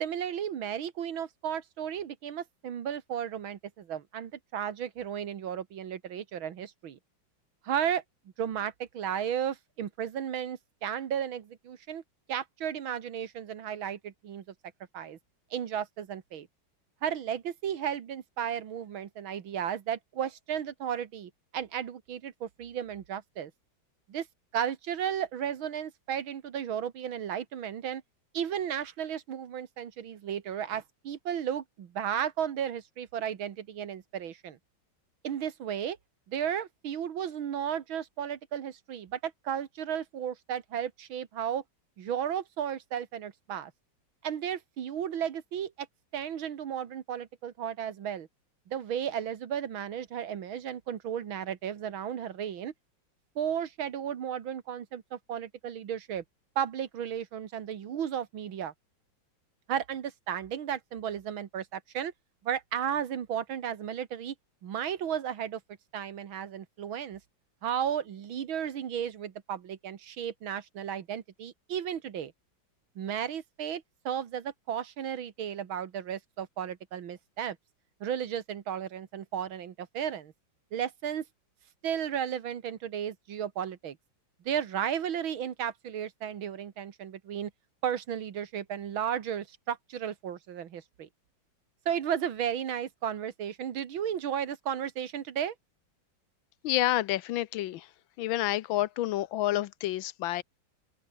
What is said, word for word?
Similarly, Mary, Queen of Scots story became a symbol for Romanticism and the tragic heroine in European literature and history. Her dramatic life, imprisonment, scandal, and execution captured imaginations and highlighted themes of sacrifice, injustice, and fate. Her legacy helped inspire movements and ideas that questioned authority and advocated for freedom and justice. This cultural resonance fed into the European Enlightenment and even nationalist movements centuries later as people looked back on their history for identity and inspiration. In this way, their feud was not just political history, but a cultural force that helped shape how Europe saw itself and its past. And their feud legacy extends into modern political thought as well. The way Elizabeth managed her image and controlled narratives around her reign foreshadowed modern concepts of political leadership, public relations, and the use of media. Her understanding that symbolism and perception were as important as military might was ahead of its time and has influenced how leaders engage with the public and shape national identity even today. Mary's fate serves as a cautionary tale about the risks of political missteps, religious intolerance, and foreign interference. Lessons still relevant in today's geopolitics. Their rivalry encapsulates the enduring tension between personal leadership and larger structural forces in history. So it was a very nice conversation. Did you enjoy this conversation today? Yeah, definitely. Even I got to know all of this by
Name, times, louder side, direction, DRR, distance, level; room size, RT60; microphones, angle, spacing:
voice 1, 0.0-7.0 7.6-8.0 8.4-12.0 12.3-14.4 14.9-15.2 15.5-16.5 17.0-23.5 24.1-24.3 24.5-28.0 28.3-34.6 35.2-36.0 36.3-41.6 42.0-43.7 44.2-45.9 46.1-48.3 48.7-52.7 53.4-56.2 56.6-58.7 59.7-62.1 62.4-64.3 64.6-65.6 65.9-67.2 67.6-72.3 73.0-77.6 78.0-80.3 80.7-81.2 81.8-84.0 84.5-87.5 87.8-91.1 91.9-95.5, right 9 dB, 90° right, 2.3 m, -34 dB
voice 2, 96.6-97.9 98.2-100.4, left 14 dB, 80° left, 1.5 m, -29 dB
open air
omnidirectional pair, 2.1 m